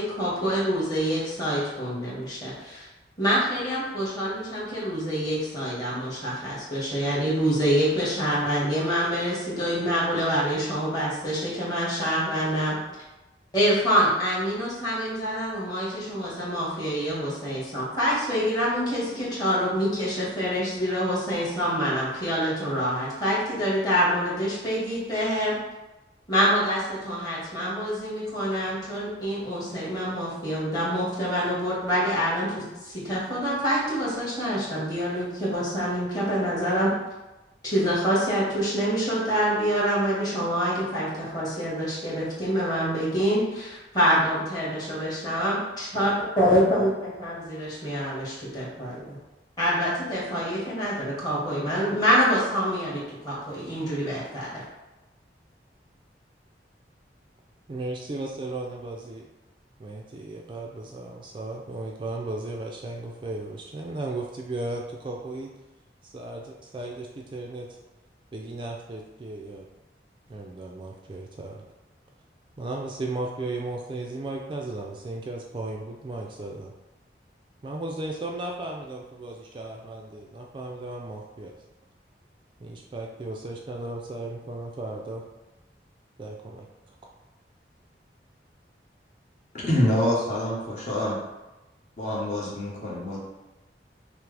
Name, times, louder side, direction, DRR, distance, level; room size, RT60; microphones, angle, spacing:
voice 1, 0.0-2.9 3.2-12.7 13.5-25.5 26.3-36.9 37.6-49.2 49.6-54.6, equal, 25° left, -8 dB, 1.4 m, -26 dB
voice 2, 57.7-59.3 59.8-65.5 66.0-67.8 68.3-69.7 70.3-71.6 72.6-76.7 77.6-81.5 82.6-85.2 86.2-86.7, right 2 dB, 30° right, 0 dB, 0.3 m, -35 dB
voice 3, 89.6-91.2 92.0-93.2, left 1 dB, 45° left, -7 dB, 1.2 m, -26 dB
5.8 x 2.0 x 3.3 m, 1.0 s
head